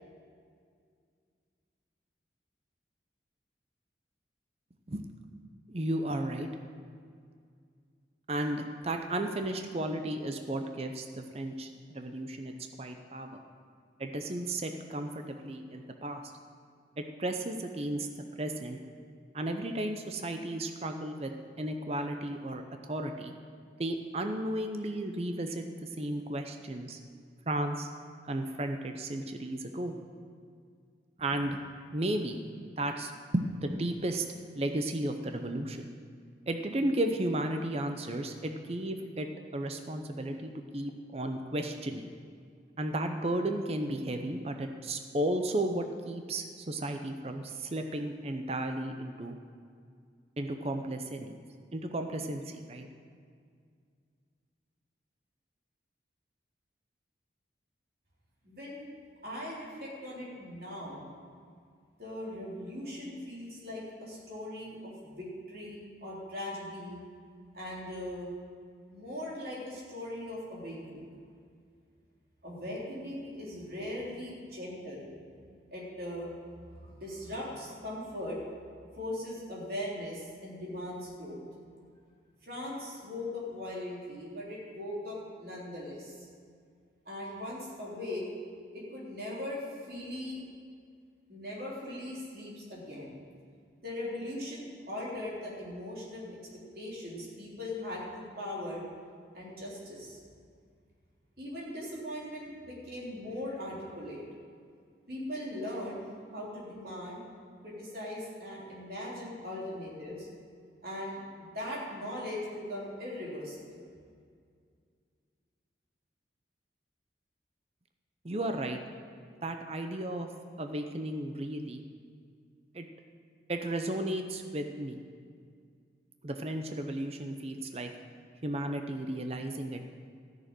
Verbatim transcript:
You are right. And that unfinished quality is what gives the French Revolution its quiet power. It doesn't sit comfortably in the past, it presses against the present. And every time societies struggle with inequality or authority, they unknowingly revisit the same questions France confronted centuries ago. And maybe that's the deepest legacy of the revolution. It didn't give humanity answers, it gave it a responsibility to keep on questioning. And that burden can be heavy, but it's also what keeps society from slipping entirely into, into complacency, into complacency, right? When I reflect on it now, the revolution feels like a story of victory or tragedy, and uh, more like a story of awakening. Awakening is rarely gentle. It uh, disrupts comfort, forces awareness, and demands growth. France woke up violently, but it woke up nonetheless. And once awake, it could never fully, never fully sleeps again. The revolution altered the emotional expectations people had to power and justice. Even disappointment became more articulate. People learned how to demand, criticize, and imagine alternatives, and that knowledge became irreversible. You are right. That idea of awakening really it it resonates with me. The French Revolution feels like humanity realizing it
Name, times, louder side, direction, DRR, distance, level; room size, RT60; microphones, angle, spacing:
voice 1, 5.7-6.5 8.3-12.5 12.8-13.4 14.0-16.2 17.0-18.1 18.4-18.8 19.3-21.3 21.6-23.3 23.8-27.0 27.5-27.9 28.2-29.9 31.2-31.6 31.9-32.4 32.8-34.2 34.6-35.9 36.5-42.1 42.8-49.4 50.4-51.4 51.7-52.9 118.2-118.8 119.4-120.3 120.6-121.8 122.7-122.9 123.5-125.0 126.2-127.9 128.4-129.8, right 1 dB, 35° right, 5 dB, 0.6 m, -34 dB
voice 2, 58.4-58.9 59.2-61.0 62.0-67.0 67.5-68.3 68.9-71.1 72.4-75.1 75.7-76.3 76.8-78.4 79.0-81.7 82.4-86.3 87.1-88.3 88.7-90.4 91.3-93.1 93.8-96.3 96.8-98.8 99.3-100.2 101.4-104.2 105.1-106.0 106.3-107.2 107.6-110.3 110.8-113.8, left 1 dB, 55° right, -5 dB, 3.5 m, -39 dB
14.0 x 6.6 x 9.0 m, 2.2 s
head